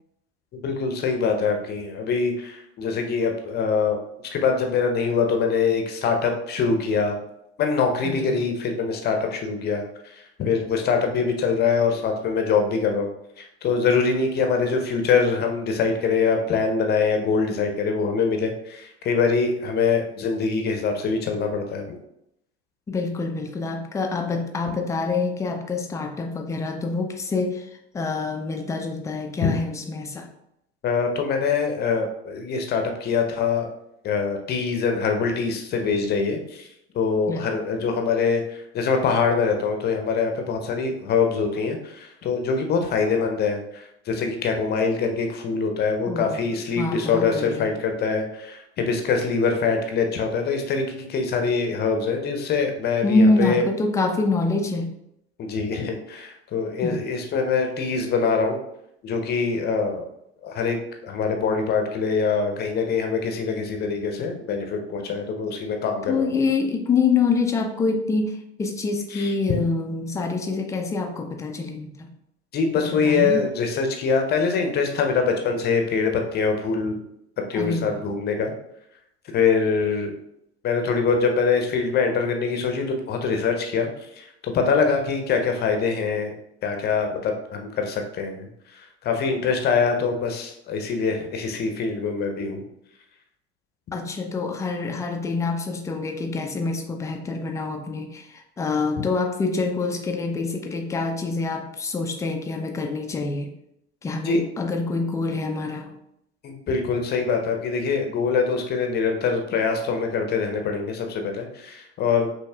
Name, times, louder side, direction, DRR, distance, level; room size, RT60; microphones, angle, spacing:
voice 1, 0.5-4.0 4.3-7.2 7.6-9.8 10.1-13.1 13.4-22.0 30.8-33.7 34.0-36.7 36.9-53.7 55.4-58.6 59.0-60.1 60.4-60.8 61.0-66.3 69.1-69.3 72.5-77.0 77.5-78.5 79.3-80.1 80.6-86.3 86.6-92.6 104.2-104.4 106.4-112.3, left 5 dB, 30° left, 4 dB, 0.7 m, -24 dB
voice 2, 8.0-8.4 22.9-27.7 27.9-30.3 37.3-37.4 46.1-46.4 46.8-47.7 53.0-54.9 56.8-57.0 66.1-68.3 68.6-72.1 72.7-73.4 77.5-78.0 93.9-103.5 104.0-105.9, left 3 dB, 10° left, 4 dB, 0.4 m, -26 dB
5.3 x 3.2 x 2.3 m, 0.78 s
figure-of-eight pair, 75°, 34 cm